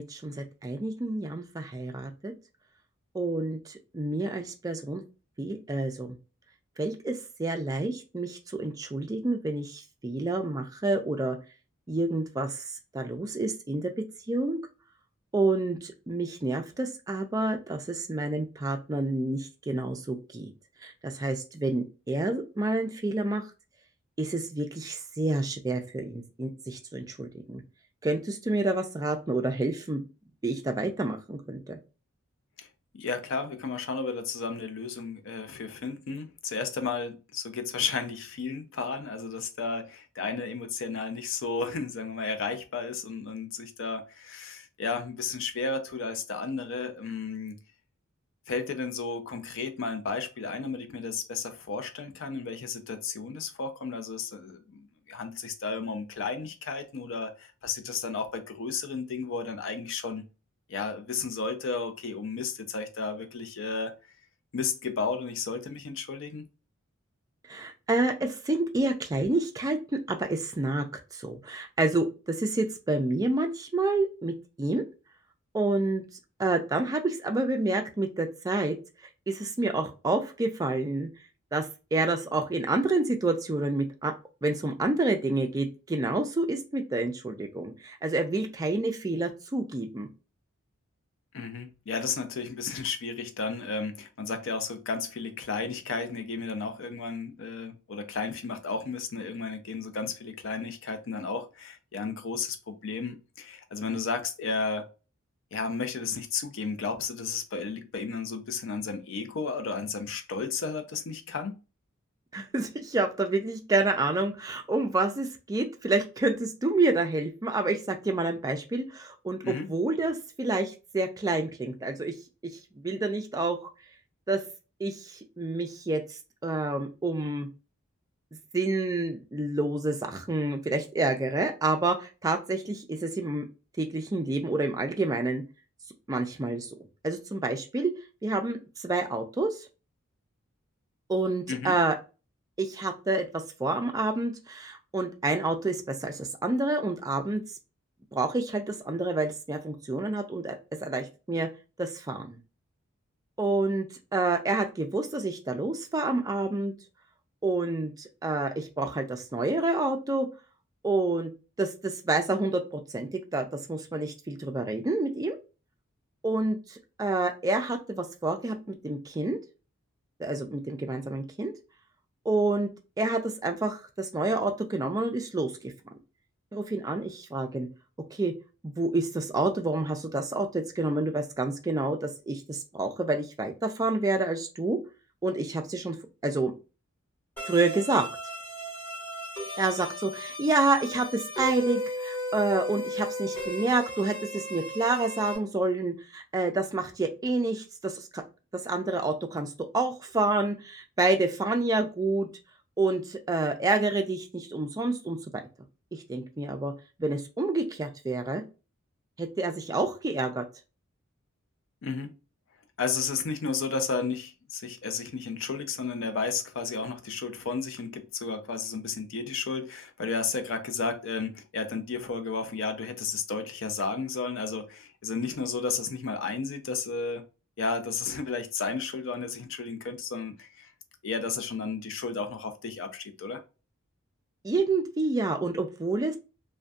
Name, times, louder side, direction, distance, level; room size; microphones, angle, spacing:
voice 1, 0.0-2.3 3.1-5.0 5.4-6.2 6.8-11.4 11.9-12.7 12.9-13.9 14.3-14.6 15.3-20.5 20.8-23.5 24.2-27.6 28.0-30.0 30.4-31.8 67.5-69.8 70.1-70.8 71.1-74.3 74.6-74.8 75.5-76.0 76.4-78.8 79.3-81.1 81.5-84.1 84.4-90.1 112.3-122.1 122.8-123.6 124.3-124.4 124.8-127.5 128.5-133.4 133.8-135.4 136.1-136.7 137.0-137.9 138.2-139.7 141.1-142.0 142.6-143.3 143.6-147.4 148.1-151.5 151.8-152.4 153.4-153.9 154.1-156.7 157.4-160.3 160.8-161.3 161.6-162.6 162.9-165.3 166.2-169.4 170.2-171.5 172.3-172.7 173.0-175.7 176.5-177.7 178.1-178.3 178.6-184.8 185.2-186.0 186.2-186.5 187.4-188.1 189.6-198.2 198.6-202.3 202.8-205.2 205.9-206.7 207.0-208.4 209.2-210.4 234.4-236.2, right 2 dB, 15° right, 0.3 m, -28 dB
voice 2, 32.9-47.6 48.5-60.2 60.7-64.0 64.5-66.4 91.3-104.9 105.5-111.5 119.4-119.7 141.5-141.7 211.8-212.1 212.8-227.2 227.6-230.7 231.0-233.4, left 4 dB, 60° left, 0.4 m, -33 dB
sound 1, 187.4-195.4, left 1 dB, 10° left, 1.0 m, -36 dB
2.5 x 2.1 x 2.3 m
head